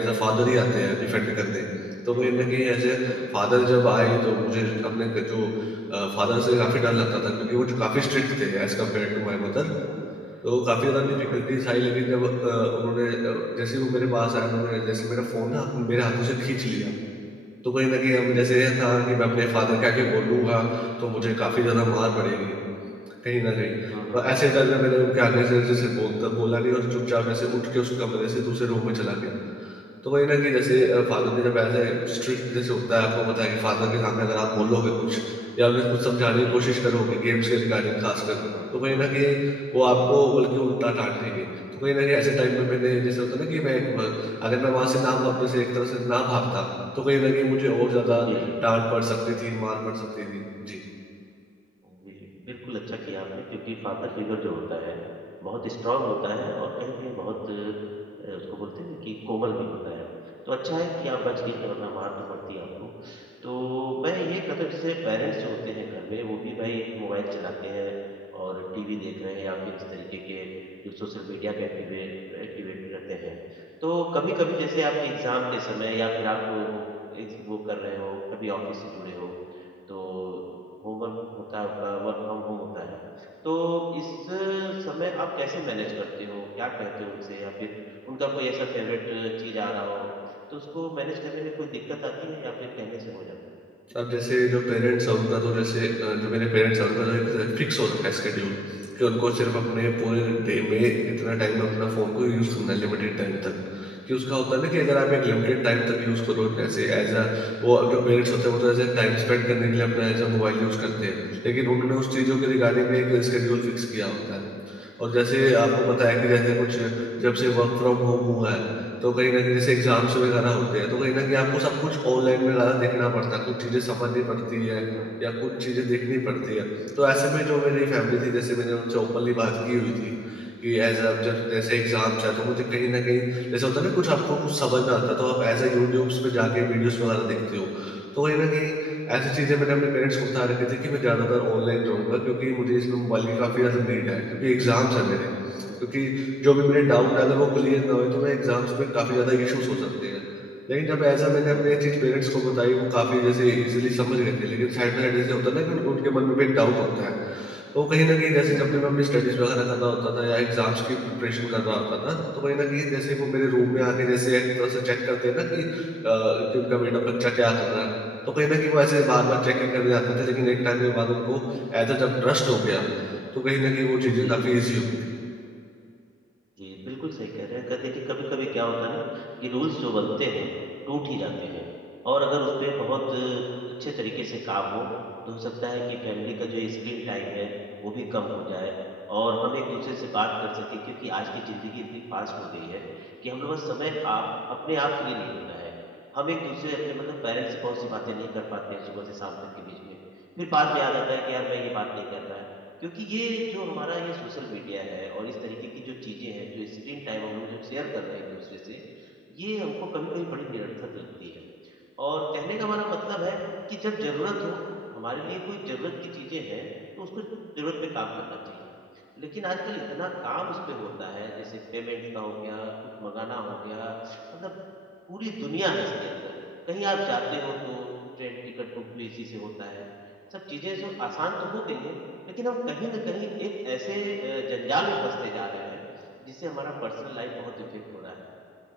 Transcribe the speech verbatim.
As a father ही आते हैं defend करने। तो कहीं न कहीं ऐसे फादर जब आए तो मुझे अपने क जो अ, फादर से काफ़ी डर लगता था, क्योंकि वो जो काफ़ी स्ट्रिक्ट थे as compare to my mother. तो काफ़ी ज़्यादा डिफिकल्टीज़ आई, लेकिन जब अ, उन्होंने अ, जैसे ही वो मेरे पास आए, उन्होंने जैसे मेरा फ़ोन ना मेरे हाथों से खींच लिया। तो कहीं न कहीं अब जैसे ये था कि मैं अपने फादर के आगे बोलूँगा तो मुझे काफ़ी ज़्यादा मार पड़ेगी, कहीं न कहीं। तो ऐसे डर में मैंने उनके आगे से जैसे बोलता बोला नहीं, और चुपचाप ऐसे उठ के उस कमरे से दूसरे रूम में चला गया। तो कहीं न कहीं जैसे अ, फादर ने जब ऐसे स्ट्रिक्ट जैसे होता है, आपको पता है कि फादर के सामने अगर आप बोलोगे कुछ या उन्हें कुछ समझाने की कोशिश करोगे गेम्स के रिगार्डिंग खासकर, तो कहीं न कहीं वो आपको बल्कि उल्टा डाँटेंगे। तो कहीं न कहीं ऐसे टाइम पे मैंने जैसे होता है ना कि मैं एक ब अगर मैं वहाँ से ना वापस एक तरह से ना भागता, तो कहीं न कहीं मुझे और ज़्यादा जी, डाँट पड़ सकती थी, मार पड़ सकती थी। जी। जी, जी। बिल्कुल अच्छा किया आपने क्योंकि फ़ादर फ़िगर जो होता है, बहुत स्ट्रॉन्ग होता है और कहीं-कहीं बहुत अ, उसको बोलते हैं ना कि कोमल भी होता है। तो अच्छा है कि आप बच गईं वरना मार तो पड़ती आपको। तो मैं ये कहता हूँ जैसे पेरेंट्स जो होते हैं घर में वो भी भाई मोबाइल चलाते हैं और टीवी देख रहे हैं या फिर इस तरीके के जो सोशल मीडिया पे एक्टिवे एक्टिवेट रहते हैं। तो कभी-कभी जैसे आपके एग्ज़ाम के समय या फिर आप वो एग्ज़ वो कर रहे हो, कभी ऑफ़िस से जुड़े हो, तो होमवर्क होता है आपका, वर्क फ्रॉम होम होता है। तो इस समय आप कैसे मैनेज करते हो? क्या कहते हो उनसे या फिर उनका कोई ऐसा फ़ेवरेट चीज़ आ रहा हो, तो उसको मैनेज करने में कोई दिक्कत आती है या फिर कहने से हो जाता है? अब जैसे जो पेरेंट्स हैं उनका तो जैसे अ, जो मेरे पेरेंट्स हैं उनका तो एक फिक्स हो रखा है शेड्यूल, कि उनको सिर्फ़ अपने पूरे डे में इतना टाइम अपना फ़ोन को यूज़ करना है, लिमिटेड टाइम तक। कि उसका होता है ना कि अगर आप एक लिमिटेड टाइम तक यूज़ करो, जैसे एज़ अ वो जो पेरेंट्स होते हैं वो तो ऐसे टाइम स्पेंड करने के लिए अपना एज़ अ मोबाइल यूज़ करते हैं। लेकिन उन्होंने उस चीज़ों के रिगार्डिंग में एक शेड्यूल फिक्स किया होता है। और जैसे आपको पता है कि जैसे कुछ जब से वर्क फ्रॉम होम हुआ है, तो कहीं न कहीं जैसे एग्ज़ाम्स वगैरह होते हैं, तो कहीं न कहीं आपको सब कुछ ऑनलाइन में ज़्यादा देखना पड़ता है, कुछ चीज़ें समझनी पड़ती है या कुछ चीज़ें देखनी पड़ती है। तो ऐसे में जो मेरी फैमिली थी, जैसे मैंने उनसे ओपनली बात की हुई थी कि एज़ अ जब जैसे एग्ज़ाम्स है, तो मुझे कहीं न कहीं जैसे होता है ना कुछ आपको कुछ समझ ना आता, तो आप एज़ अ यूट्यूब्स पे जाके वीडियोज़ वगैरह देखते हो। तो कहीं न कहीं ऐसी चीज़ें मैंने अपने पेरेंट्स को बता रखी थी कि मैं ज़्यादातर ऑनलाइन रहूँगा, क्योंकि मुझे इसमें मोबाइल की काफ़ी ज़्यादा नीड है, क्योंकि एग्ज़ाम्स हैं मेरे। क्योंकि जो भी मेरे डाउट है, अगर वो क्लियर ना हुए तो मैं एग्ज़ाम्स में काफ़ी ज़्यादा इश्यूज़ हो सकते हैं। लेकिन जब ऐसा मैंने अपनी ये चीज़ पेरेंट्स को बताई, वो काफ़ी जैसे ईज़िली समझ गए थे। लेकिन साइड बाय साइड जैसे होता है ना कि उनके मन में भी एक डाउट होता है। तो कहीं न कहीं जैसे जब भी मैं अपनी स्टडीज़ वगैरह कर रहा होता था या एग्ज़ाम्स की प्रिपरेशन कर रहा होता था, तो कहीं न कहीं जैसे वो मेरे रूम में आके जैसे एक तरह से चेक करते हैं ना कि अ, कि उनका बेटा बच्चा क्या कर रहा है। तो कहीं न कहीं वो ऐसे बार-बार चेकिंग करने आते थे, लेकिन एक टाइम के बाद उनको ऐज़ अ जब ट्रस्ट हो गया, तो कहीं न कहीं वो चीज़ें जी। काफ़ी ईज़ी हो गई थी। जी, बिल्कुल सही कह रहे हैं। क देखिए कभी-कभी क्या होता है ना कि रूल्स जो बनते हैं, टूट ही जाते हैं और अगर उसपे बहुत अच्छे तरीके से काम हो, तो हो सकता है कि फैमिली का जो स्क्रीन टाइम है, वो भी कम हो जाए और हम एक-दूसरे से बात कर सकें क्योंकि आज की ज़िंदगी इतनी फ़ास्ट हो गई है कि हम लोग का समय आप अपने आप के लिए नहीं होता है। हम एक-दूसरे अपने मतलब पेरेंट्स से बहुत-सी बातें नहीं कर पाते हैं सुबह से शाम तक के बीच में। फिर बाद में याद आता है कि यार मैं ये बात नहीं कर पाया। क्योंकि ये जो हमारा ये सोशल मीडिया है और इस तरीके की जो चीज़ें हैं, जो स्क्रीन टाइम हम लोग जो शेयर कर रहे हैं एक-दूसरे से, ये हमको कभी-कभी बड़ी निरर्थक लगती है। और कहने का हमारा मतलब है कि जब ज़रूरत हो, हमारे लिए कोई ज़रूरत की चीज़ें हैं, तो उसको ज़रूरत पे काम करना चाहिए। लेकिन आजकल इतना काम उस पे होता है, जैसे पेमेंट्स का हो गया, कुछ मँगाना हो गया, मतलब पूरी दुनिया है इसके अंदर। कहीं आप जाते हो तो ट्रेन टिकट बुक भी इसी से होता है। सब चीज़ें जो आसान तो हो गई हैं, लेकिन हम कहीं न कहीं एक ऐसे अ, जंजाल में फँसते जा रहे हैं, जिससे हमारा पर्सनल लाइफ़ बहुत इफ़ेक्ट हो रहा है।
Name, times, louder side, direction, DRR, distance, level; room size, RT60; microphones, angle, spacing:
voice 1, 0.0-1.6 2.0-9.7 10.4-16.9 17.6-22.5 23.2-29.3 29.6-38.4 38.7-41.5 41.8-46.7 46.9-48.3 48.6-50.8 93.9-124.8 125.2-126.6 127.0-150.2 150.7-167.9 168.4-174.9, equal, 5° right, -2 dB, 4.1 m, -23 dB
voice 2, 2.1-2.5 3.1-3.3 9.9-10.1 11.0-11.4 18.3-18.4 21.8-22.1 23.9-24.4 30.7-30.9 34.4-34.7 36.2-36.7 38.4-39.1 39.9-40.2 48.3-48.5 51.8-55.0 55.4-57.7 58.2-60.1 60.5-67.9 68.3-76.8 77.1-80.4 80.8-90.1 90.5-93.3 115.8-116.1 124.7-125.1 126.2-126.5 130.9-131.2 131.6-131.7 139.2-139.3 145.6-145.8 147.0-147.3 151.5-151.8 157.2-157.3 158.5-158.8 161.5-161.8 163.6-163.9 174.1-174.4 176.6-180.5 180.9-181.6 182.0-183.4 183.8-184.9 185.3-187.5 187.8-188.7 189.1-194.2 194.6-195.7 196.1-200.0 200.4-202.4 202.8-211.4 212.0-213.4 213.7-216.7 217.0-218.6 219.2-224.5 225.1-226.4 226.7-229.8 230.3-232.0 232.3-235.8 236.2-238.2, right 1 dB, 25° right, -2 dB, 3.6 m, -31 dB
27.0 x 24.5 x 4.6 m, 2.4 s
head